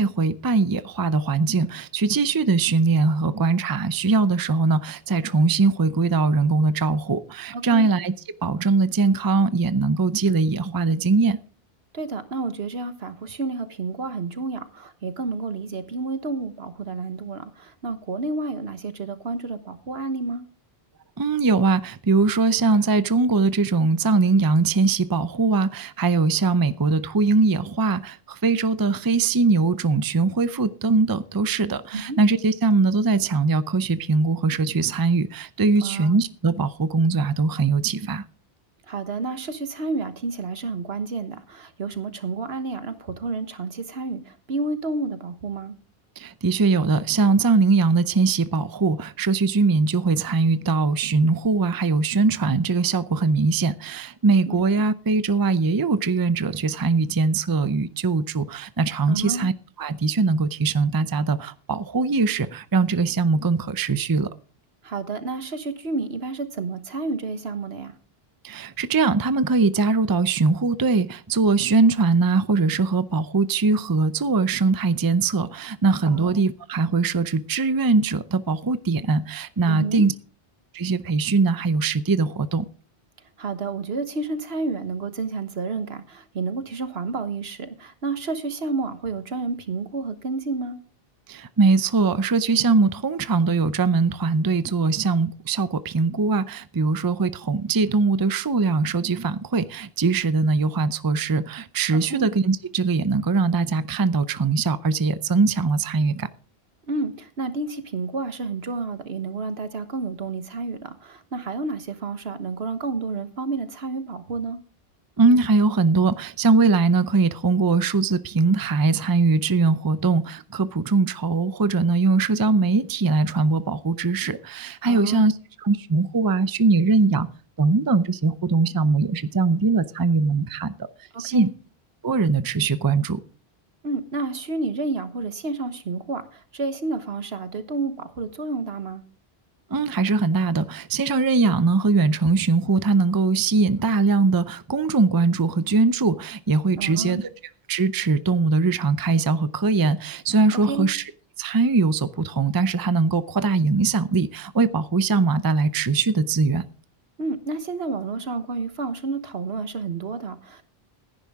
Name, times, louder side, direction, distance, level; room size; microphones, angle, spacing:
voice 1, 0.0-8.1 8.4-11.4 21.2-38.2 46.2-59.5 59.8-64.3 68.4-80.1 80.7-82.7 91.3-106.3 115.2-125.3 125.6-127.3 127.6-130.7 131.2-131.5 132.0-133.2 139.7-147.2 147.7-151.0 151.4-156.6, right 4 dB, 25° right, 0.5 m, -21 dB
voice 2, 7.5-7.9 11.9-20.4 31.9-32.2 35.8-36.2 38.9-45.7 54.5-54.6 59.1-59.5 64.8-68.0 76.0-76.3 79.7-80.0 83.4-90.8 101.9-102.3 106.9-114.6 124.8-125.3 131.1-131.5 133.8-139.0 146.7-147.2 150.7-150.9 157.2-160.6, right 3 dB, 75° right, 1.5 m, -30 dB
16.0 x 10.5 x 3.6 m
omnidirectional pair, 1.0 m